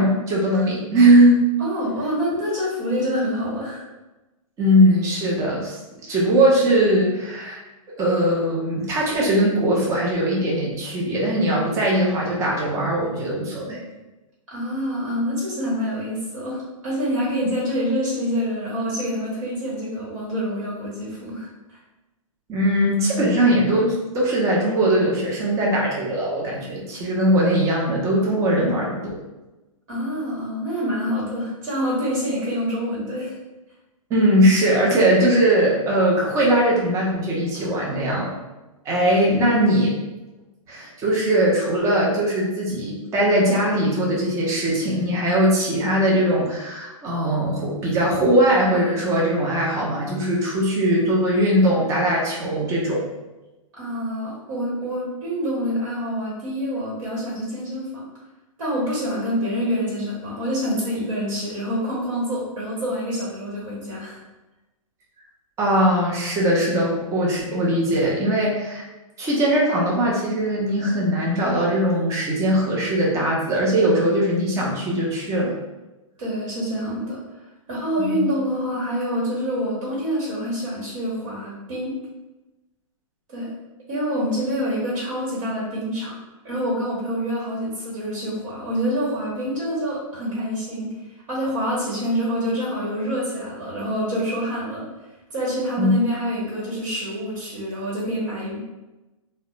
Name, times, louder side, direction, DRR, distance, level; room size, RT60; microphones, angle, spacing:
voice 1, 0.0-1.4 4.6-5.8 6.1-7.6 8.0-13.8 22.5-29.2 34.1-38.4 38.8-40.0 40.7-53.0 65.6-68.8 69.2-75.5 78.0-78.2 95.8-95.9, right 1 dB, 15° right, -4 dB, 0.5 m, -20 dB
voice 2, 1.6-3.8 14.5-21.5 29.9-33.3 53.8-58.1 58.6-64.2 76.2-77.2 77.7-81.9 83.3-83.5 83.9-86.1 86.4-91.0 91.3-94.8 95.3-98.6, equal, 60° right, -6 dB, 1.0 m, -26 dB
2.3 x 2.0 x 2.9 m, 1.1 s
hypercardioid pair, 135°, 18 cm